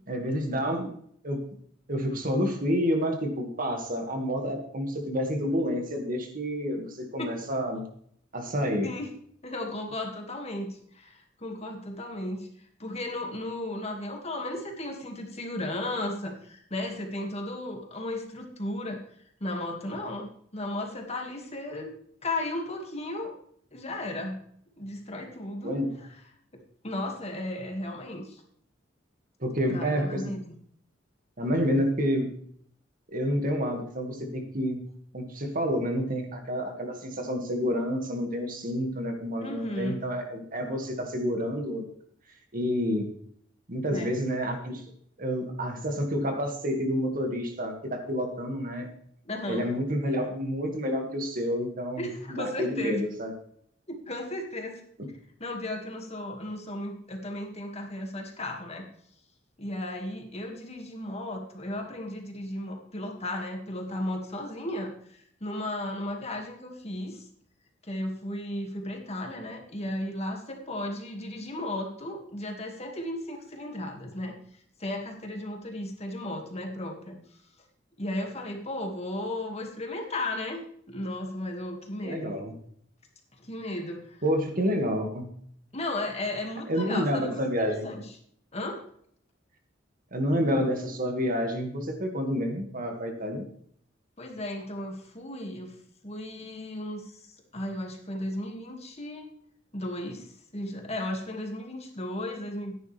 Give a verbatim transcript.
Às vezes dá, eu, eu fico suando frio, mas tipo, passa. A moto é como se eu estivesse em turbulência desde que você começa a, a sair. Sim, eu concordo totalmente. Concordo totalmente. Porque no, no, no avião, pelo menos, você tem o cinto de segurança, né? Você tem toda uma estrutura. Na moto, não. Na moto, você tá ali, você caiu um pouquinho, já era. Destrói tudo. Pois- Nossa, é, é realmente. Porque Dá, dá é, mais medo. é mais menos porque eu não tenho um hábito, então você tem que, como você falou, né? Não tem aquela, aquela sensação de segurança, não tem o cinto, né? Como o avião tem, então Uhum. é, é você estar segurando e muitas vezes, É. né? A, gente- eu- a sensação que o capacete do motorista que está pilotando, né? Ele é Aham. muito melhor, muito melhor que o seu, então Com dá aquele certeza. medo, sabe? Com certeza. Não, pior que eu não sou, eu não sou muito. Eu também tenho carteira só de carro, né? E aí eu dirigi moto, eu aprendi a dirigir, mo- pilotar, né? Pilotar moto sozinha numa, numa viagem que eu fiz, que aí eu fui, fui pra Itália, né? E aí lá você pode dirigir moto de até cento e vinte e cinco cilindradas, né? Sem a carteira de motorista de moto, né, própria. E aí eu falei, pô, vou, vou experimentar, né? Nossa, mas ô, que medo, Legal. que medo. Poxa, que legal. Não, é, é é muito Eu não legal, lembrava sabe? É dessa muito viagem. interessante. Hã? Eu não lembrava dessa sua viagem. Você foi quando mesmo para a Itália? Pois é, então eu fui, eu fui uns, ah, eu acho que foi em dois mil e vinte e dois. É, eu acho que foi em dois mil e vinte e dois,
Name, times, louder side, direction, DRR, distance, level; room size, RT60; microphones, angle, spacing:
voice 1, 0.1-0.9 1.2-1.4 1.9-7.8 8.3-9.0 25.6-26.0 29.4-30.4 31.4-32.3 33.1-34.8 35.1-41.8 42.5-43.1 43.7-44.8 45.2-48.9 49.5-53.3 82.0-82.6 84.2-85.3 86.7-87.9 90.1-93.5, equal, 50° right, 3 dB, 2.3 m, -29 dB
voice 2, 8.5-9.1 9.4-12.5 12.8-19.0 19.4-21.9 22.2-23.3 23.7-24.4 24.8-26.1 26.5-28.4 29.7-30.6 39.4-40.0 43.9-44.1 49.3-49.7 52.0-53.0 54.1-54.8 55.4-58.9 59.6-67.2 67.9-74.3 74.8-77.2 78.0-80.6 80.9-82.4 83.4-84.2 85.7-88.0 88.5-88.8 94.2-95.7 96.0-99.3 99.7-102.7, left 1 dB, 35° left, 2 dB, 2.3 m, -35 dB
14.5 x 10.0 x 3.5 m, 0.63 s
head